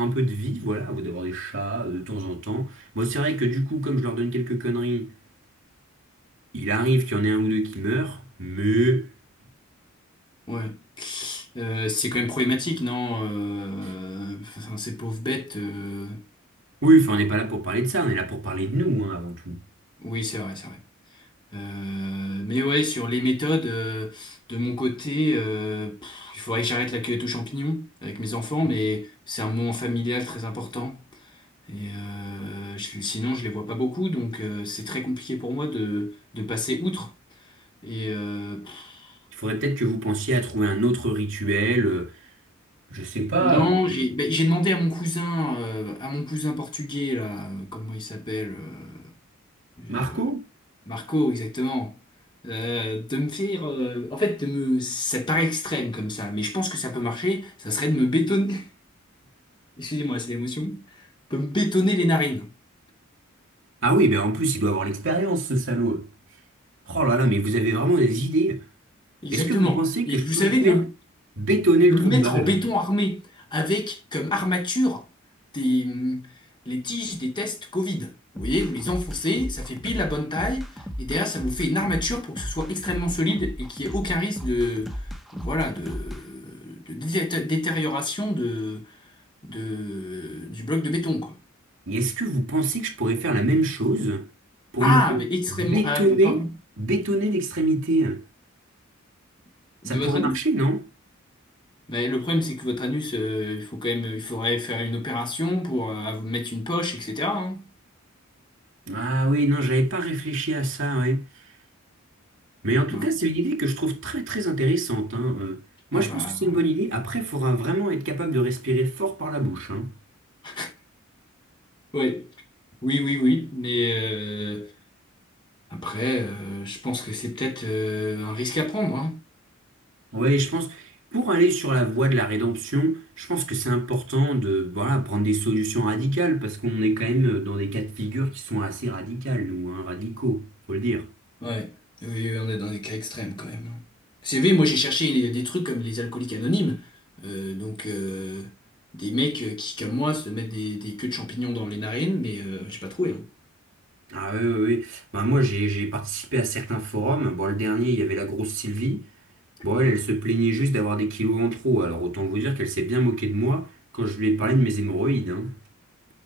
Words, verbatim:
un peu de vie, voilà, au bout d'avoir des chats de temps en temps. Moi, c'est vrai que du coup, comme je leur donne quelques conneries, il arrive qu'il y en ait un ou deux qui meurent, mais... Ouais. Euh, c'est quand même problématique, non euh, enfin, ces pauvres bêtes... Euh... Oui, enfin, on n'est pas là pour parler de ça, on est là pour parler de nous, hein, avant tout. Oui, c'est vrai, c'est vrai. Euh, mais ouais, sur les méthodes, euh, de mon côté, euh, pff, il faudrait que j'arrête la cueillette aux champignons avec mes enfants, mais c'est un moment familial très important. Et euh, je- sinon, je les vois pas beaucoup, donc euh, c'est très compliqué pour moi de, de passer outre. Et euh, pff, Il faudrait peut-être que vous pensiez à trouver un autre rituel, euh, je sais pas. euh, non, j'ai ben, j'ai demandé à mon cousin, euh, à mon cousin portugais là, euh, comment il s'appelle, euh, Marco? Marco, exactement. Euh, de me faire. Euh, en fait, de me, ça paraît extrême comme ça, mais je pense que ça peut marcher. Ça serait de me bétonner. Excusez-moi, c'est l'émotion. De me bétonner les narines. Ah oui, mais en plus, il doit avoir l'expérience, ce salaud. Oh là là, mais vous avez vraiment des idées. Est-ce que vous Exactement. pensez que Et je vous pourrais savez, faire de, bétonner de le le trou de mettre en balle? béton armé, avec comme armature des, les tiges des tests Covid. Vous voyez, vous les enfoncez, ça fait pile la bonne taille, et derrière, ça vous fait une armature pour que ce soit extrêmement solide et qu'il n'y ait aucun risque de, voilà, de, de dé- détérioration de, de, du bloc de béton, quoi. Et est-ce que vous pensez que je pourrais faire la même chose pour Ah, me mais extrêmement. Ah, bétonner, pardon. bétonner l'extrémité? Ça De votre pourrait anus. marcher, non? Mais le problème, c'est que votre anus, euh, il faut quand même, il faudrait faire une opération pour euh, mettre une poche, et cetera, hein. Ah oui, non, j'avais pas réfléchi à ça, ouais. Mais en tout cas, Ouais. c'est une idée que je trouve très très intéressante, hein. Euh, moi, Ah je pense que c'est une bah, bonne idée. Après, il faudra vraiment être capable de respirer fort par la bouche, hein. ouais. Oui, oui, oui. Mais euh, après, euh, je pense que c'est peut-être euh, un risque à prendre, hein. Ouais, je pense, pour aller sur la voie de la rédemption, je pense que c'est important de voilà, prendre des solutions radicales, parce qu'on est quand même dans des cas de figure qui sont assez radicales, nous, hein, radicaux, faut le dire. Ouais. Oui, oui, on est dans des cas extrêmes quand même, hein. Vous savez, moi j'ai cherché des, des trucs comme les alcooliques anonymes, euh, donc euh, des mecs euh, qui, comme moi, se mettent des, des queues de champignons dans les narines, mais euh, j'ai pas trouvé, hein. Ah oui, oui, oui. Bah, moi, j'ai j'ai participé à certains forums. Bon, le dernier, il y avait la grosse Sylvie. Bon, elle, elle se plaignait juste d'avoir des kilos en trop. Alors, autant vous dire qu'elle s'est bien moquée de moi quand je lui ai parlé de mes hémorroïdes, hein.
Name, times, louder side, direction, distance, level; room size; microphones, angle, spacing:
voice 1, 0.0-5.1 6.5-9.1 16.8-19.6 39.4-42.1 42.9-43.8 49.9-50.5 63.8-66.1 66.9-68.6 69.3-70.8 71.4-72.5 91.9-94.3 94.7-95.2 95.6-96.4 96.8-98.2 99.9-100.9 108.9-111.2 112.6-115.6 115.9-119.9 130.1-141.1 154.1-159.1 159.6-165.6, right 1 dB, 65° right, 2.1 m, -24 dB
voice 2, 10.5-16.2 20.0-20.8 21.5-31.0 31.7-37.1 37.8-39.1 43.4-49.1 49.8-50.3 50.8-52.0 52.4-58.7 59.8-62.5 69.2-70.9 71.8-75.0 75.5-76.3 76.7-88.9 89.4-91.4 94.8-96.5 99.8-100.4 101.9-107.7 112.9-113.1 115.9-116.6 120.4-120.7 121.9-122.3 122.8-124.7 125.7-129.2 141.4-141.7 142.0-143.8 144.2-146.9 147.2-148.5 148.9-153.3, left 1 dB, 20° left, 2.7 m, -27 dB
sound 1, 78.4-86.2, equal, ahead, 1.1 m, -34 dB
8.8 x 5.4 x 4.6 m
head